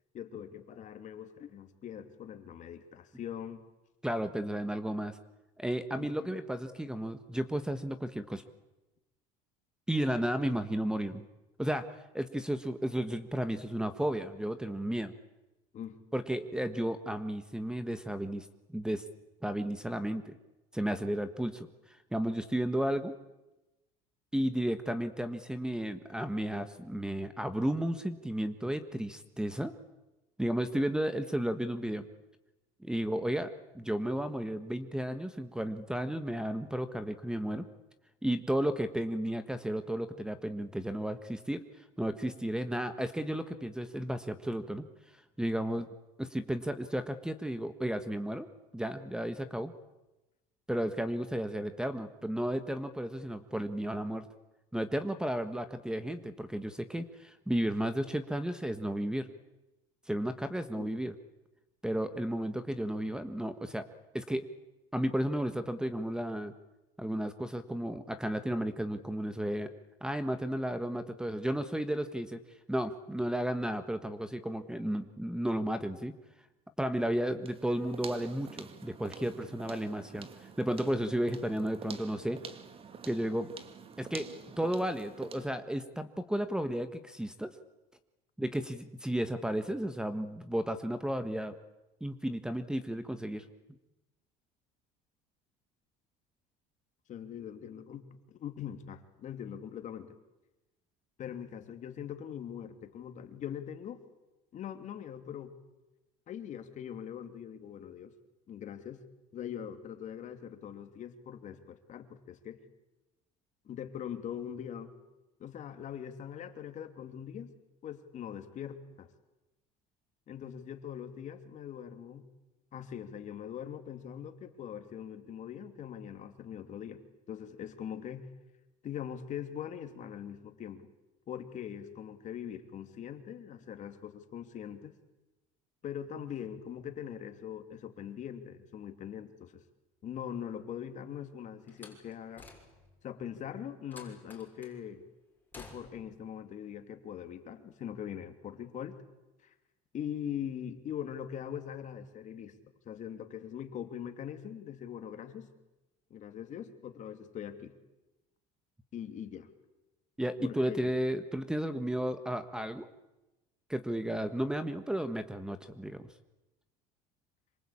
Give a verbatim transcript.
Yo tuve que pararme, buscar en las piedras, poner una meditación. Claro, pensar en algo más. Eh, a mí lo que me pasa es que, digamos, yo puedo estar haciendo cualquier cosa y de la nada me imagino morir. O sea, es que eso, eso- eso- eso- para mí eso es una fobia. Yo debo tener un miedo. Mm. Porque eh, yo, a mí se me desestabiliza, destabiliza la mente, se me acelera el pulso. Digamos, yo estoy viendo algo y directamente a mí se me, a- me, as- me abruma un sentimiento de tristeza. Digamos, estoy viendo el celular viendo un video y digo, oiga, yo me voy a morir en veinte años, en cuarenta años, me va a dar un paro cardíaco y me muero. Y todo lo que tenía que hacer o todo lo que tenía pendiente ya no va a existir, no va a existir en nada. Es que yo lo que pienso es el vacío absoluto, ¿no? Yo, digamos, estoy pensando, estoy acá quieto y digo, oiga, si me muero, ya, ya ahí se acabó. Pero es que a mí me gustaría ser eterno, pero no eterno por eso, sino por el miedo a la muerte. No eterno para ver la cantidad de gente, porque yo sé que vivir más de ochenta años es no vivir. Ser una carga es no vivir. Pero el momento que yo no viva, no, o sea, es que a mí por eso me molesta tanto, digamos, la, algunas cosas como acá en Latinoamérica es muy común eso de, ay, maten al ladrón, mate a todo eso. Yo no soy de los que dicen, no, no le hagan nada, pero tampoco soy como que no, no lo maten, ¿sí? Para mí la vida de todo el mundo vale mucho, de cualquier persona vale demasiado. De pronto por eso soy vegetariano, de pronto no sé, que yo digo, es que todo vale, to- o sea, es tan poco la probabilidad de que existas, de que si, si desapareces, o sea, botaste una probabilidad infinitamente difícil de conseguir. Sí, sí, lo entiendo. com- Ah, lo entiendo completamente. Pero en mi caso, yo siento que mi muerte como tal, yo le tengo, no, no miedo, pero hay días que yo me levanto y yo digo, bueno, Dios, gracias. O sea, yo trato de agradecer todos los días por despertar, porque es que de pronto un día, o sea, la vida es tan aleatoria que de pronto un día, pues no despiertas. Entonces yo todos los días me duermo así, o sea, yo me duermo pensando que pudo haber sido mi último día o que mañana va a ser mi otro día. Entonces es como que, digamos que es bueno y es malo al mismo tiempo, porque es como que vivir consciente, hacer las cosas conscientes, pero también como que tener eso, eso pendiente, eso muy pendiente. Entonces, no, no lo puedo evitar, no es una decisión que haga, o sea, pensarlo no es algo que, que por, en este momento yo diga que puedo evitar, sino que viene por default. Y, y bueno, lo que hago es agradecer y listo. O sea, siento que ese es mi coping mechanism, decir, bueno, gracias, gracias Dios, otra vez estoy aquí. Y, y ya. ¿Y, a- y tú le Porque, tienes, tú le tienes algún miedo a, a algo? Que tú digas, no me da miedo, pero me trasnochas, digamos.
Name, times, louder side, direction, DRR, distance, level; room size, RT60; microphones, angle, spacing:
voice 1, 0.1-3.6 5.9-6.3 15.7-16.0 60.7-60.9 97.1-100.1 101.2-104.0 104.5-105.5 106.3-108.1 108.5-109.0 109.3-112.6 113.6-114.9 115.4-117.5 117.8-119.1 120.3-122.3 122.7-127.0 127.3-128.3 128.8-130.8 131.3-134.9 135.8-139.6 140.0-142.5 143.0-145.0 145.6-149.0 149.4-149.5 149.9-152.6 152.8-155.5 156.1-157.7 158.9-159.5 160.4-160.8, left 9 dB, 45° left, 7 dB, 2.9 m, -42 dB
voice 2, 4.0-5.2 5.6-8.4 9.9-11.2 11.6-11.9 12.1-15.1 16.1-18.5 18.7-19.1 19.4-20.4 20.7-23.2 24.3-29.7 30.4-32.1 32.8-33.5 33.7-37.7 38.2-44.8 45.4-45.9 46.2-48.5 48.7-49.7 50.7-54.3 54.7-59.3 60.1-61.1 61.8-63.9 64.1-64.5 64.9-66.5 67.0-69.7 70.0-72.4 72.7-76.1 76.8-82.4 83.0-83.5 84.0-84.3 84.6-87.5 88.4-91.5 92.0-93.4 160.2-162.9 163.7-166.1, right 1 dB, 5° right, 10 dB, 1.4 m, -33 dB
sound 1, 77.4-85.6, right 6 dB, 35° right, 2.4 m, -48 dB
Slam, 141.7-143.0 143.9-144.8 145.5-146.2, left 3 dB, 10° left, 6.4 m, -52 dB
27.0 x 24.5 x 8.8 m, 1.0 s
supercardioid pair, 115°, 17 cm